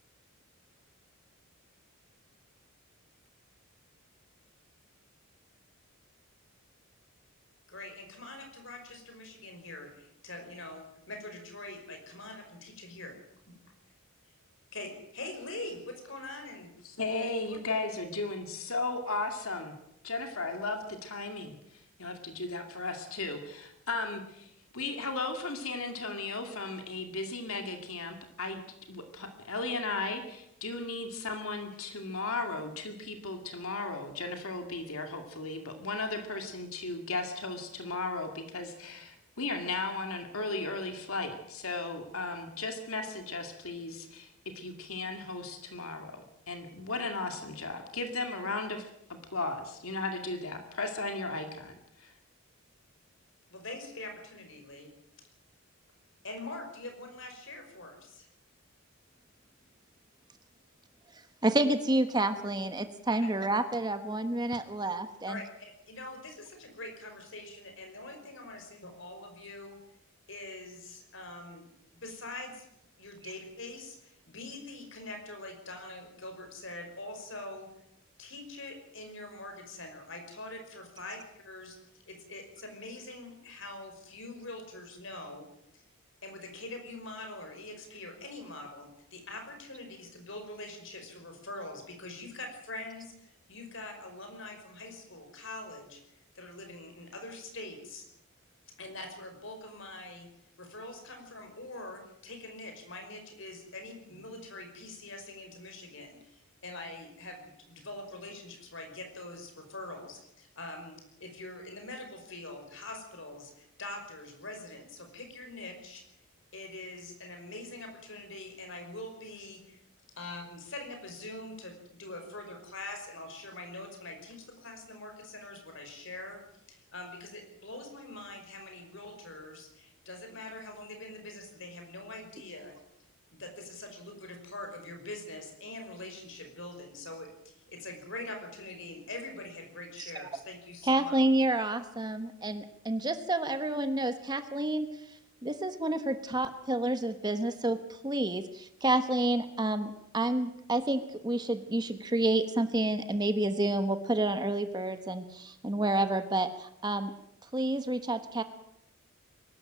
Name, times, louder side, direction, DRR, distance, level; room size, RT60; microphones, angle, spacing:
voice 1, 7.7-13.1 13.5-13.6 14.7-16.7 17.2-17.3 53.5-54.9 56.2-58.3 65.3-69.8 70.3-71.7 71.9-72.7 73.0-77.7 78.2-81.8 82.1-85.5 85.7-85.8 86.2-96.0 96.3-98.1 98.8-100.3 100.6-116.0 116.5-119.8 120.2-126.4 126.7-132.7 133.3-141.2, left 2 dB, 60° left, 5 dB, 5.4 m, -44 dB
voice 2, 16.8-19.7 20.0-28.6 28.9-44.3 44.5-48.9 49.3-52.1, left 3 dB, 80° left, 6 dB, 2.3 m, -36 dB
voice 3, 61.4-65.4 140.0-140.1 140.8-144.9 145.4-157.1 157.5-158.4, right 1 dB, 20° right, 9 dB, 1.1 m, -29 dB
22.5 x 13.0 x 8.9 m, 0.79 s
head